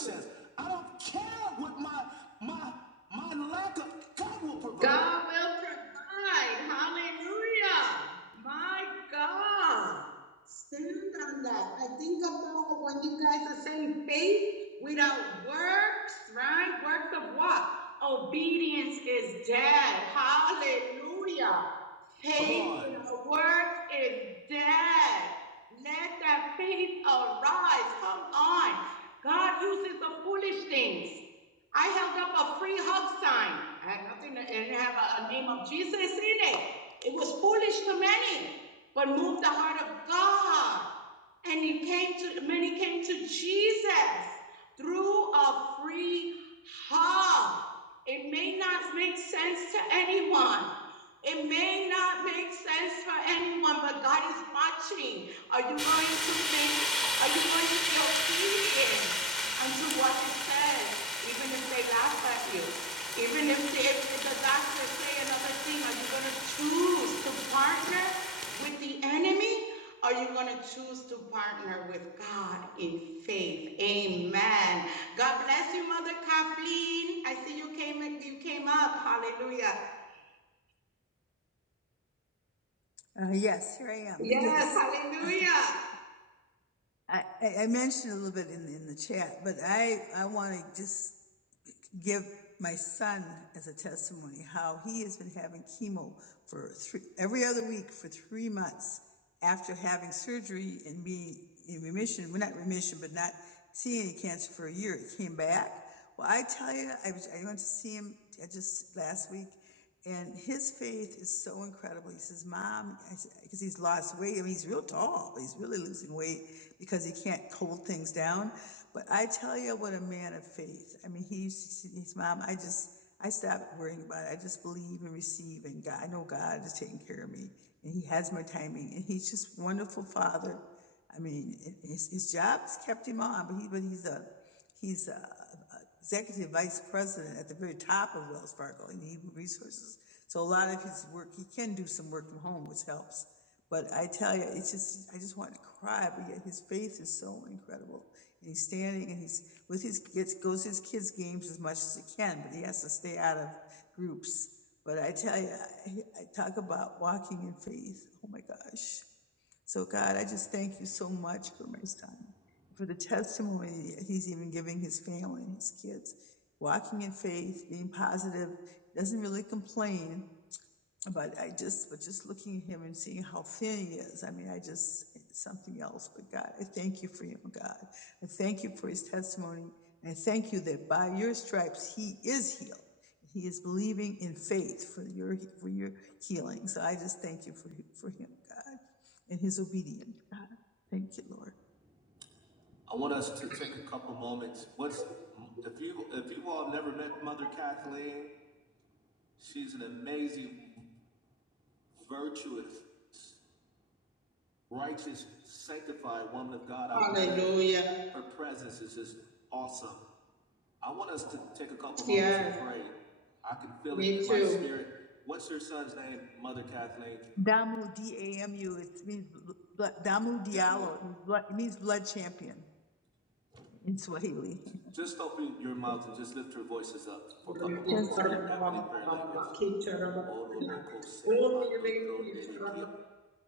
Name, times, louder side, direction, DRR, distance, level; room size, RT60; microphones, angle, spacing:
voice 1, 0.0-2.7 3.1-3.9 4.2-5.1 22.4-23.0 192.1-195.0 195.3-198.3 199.4-200.8 201.9-202.8 203.1-203.4 204.7-207.5 208.1-209.1 209.5-210.0 210.8-212.9 213.4-214.8 215.2-217.2 220.5-220.9 223.5-223.7 224.9-229.4 230.3-231.0 231.5-232.9, right 1 dB, 25° right, 2 dB, 2.4 m, -41 dB
voice 2, 4.8-8.0 8.3-10.0 10.7-14.4 14.8-17.6 18.0-21.7 22.2-25.3 25.7-31.0 31.7-36.6 37.0-38.5 39.0-40.8 41.4-44.2 44.5-46.3 46.7-47.6 48.1-50.7 51.2-59.1 59.6-60.9 61.2-73.0 73.3-79.8 84.2-85.7 193.6-193.7 196.5-196.6 197.4-197.5 206.9-207.9 211.2-211.3 211.8-212.5 213.9-214.6 227.5-230.2 230.5-230.8 231.3-232.9, right 2 dB, 50° right, 5 dB, 3.9 m, -30 dB
sound 1, 55.8-68.7, left 1 dB, ahead, 2.8 m, -34 dB
voice 3, 83.1-84.5 85.2-85.4 87.1-91.1 91.9-92.3 92.6-96.1 96.5-99.0 99.4-101.4 101.7-103.3 103.8-109.5 110.0-122.9 123.2-127.5 127.8-130.6 131.1-134.3 134.8-139.9 140.3-143.2 143.7-148.0 148.4-149.4 149.7-154.4 154.9-158.0 158.2-159.0 159.7-162.3 162.8-166.0 166.6-168.5 168.9-170.2 171.0-179.7 180.0-182.8 183.3-188.8 189.3-190.0 190.3-190.5 190.9-191.5 217.4-222.7 223.8-224.9 225.9-226.0 227.9-228.4 228.7-228.8 230.6-230.7, left 3 dB, 55° left, 9 dB, 1.2 m, -36 dB
29.0 x 16.0 x 8.6 m, 1.2 s
head